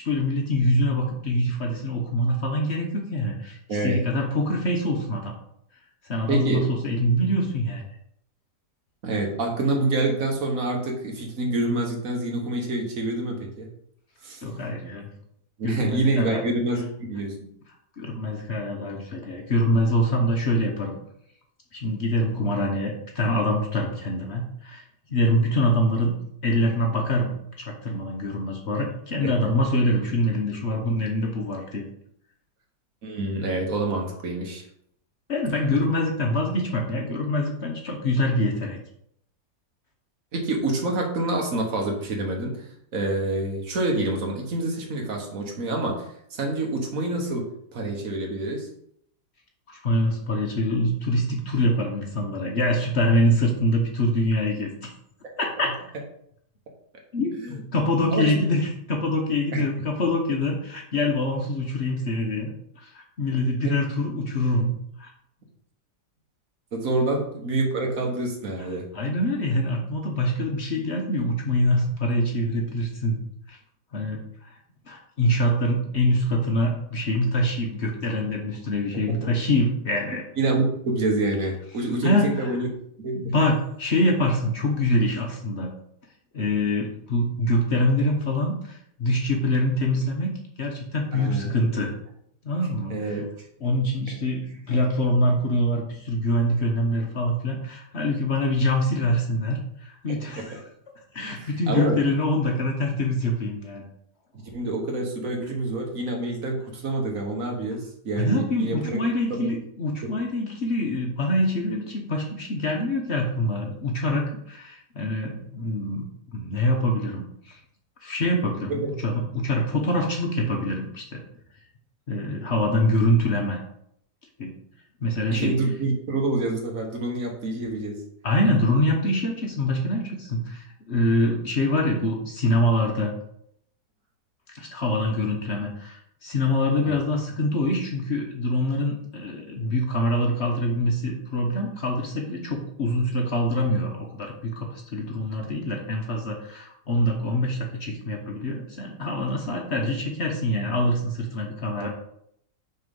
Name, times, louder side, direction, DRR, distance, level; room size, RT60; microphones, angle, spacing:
voice 1, 0.0-3.6 3.8-5.3 6.1-7.8 14.4-15.1 15.6-16.4 18.0-21.0 21.7-24.8 25.1-26.2 26.4-31.9 35.3-38.8 49.7-54.9 55.4-55.7 57.1-64.7 65.0-65.1 68.9-73.2 73.5-73.6 73.9-74.5 74.9-80.2 82.0-82.5 83.1-85.7 86.3-91.9 92.4-93.2 93.6-100.6 101.1-103.9 108.2-117.6 118.0-121.2 122.1-123.6 124.4-124.5 125.0-125.6 128.2-133.1 134.5-151.9, left 1 dB, 45° left, 1 dB, 1.0 m, -25 dB
voice 2, 3.7-4.0 6.3-6.7 9.0-13.7 14.2-14.4 15.6-16.8 17.1-17.4 29.2-29.4 33.0-34.6 40.3-46.1 46.3-48.7 55.6-55.7 57.4-57.6 58.1-58.3 59.5-59.6 66.7-68.9 79.1-79.3 80.4-82.7 83.0-83.2 91.1-91.5 92.9-93.2 100.1-100.6 101.2-101.9 104.5-109.0 109.3-109.5 118.7-118.8 125.3-128.0 136.8-137.0 151.8-151.9, right 2 dB, 50° right, 1 dB, 1.6 m, -27 dB
6.2 x 3.4 x 5.4 m, 0.70 s
omnidirectional pair, 1.9 m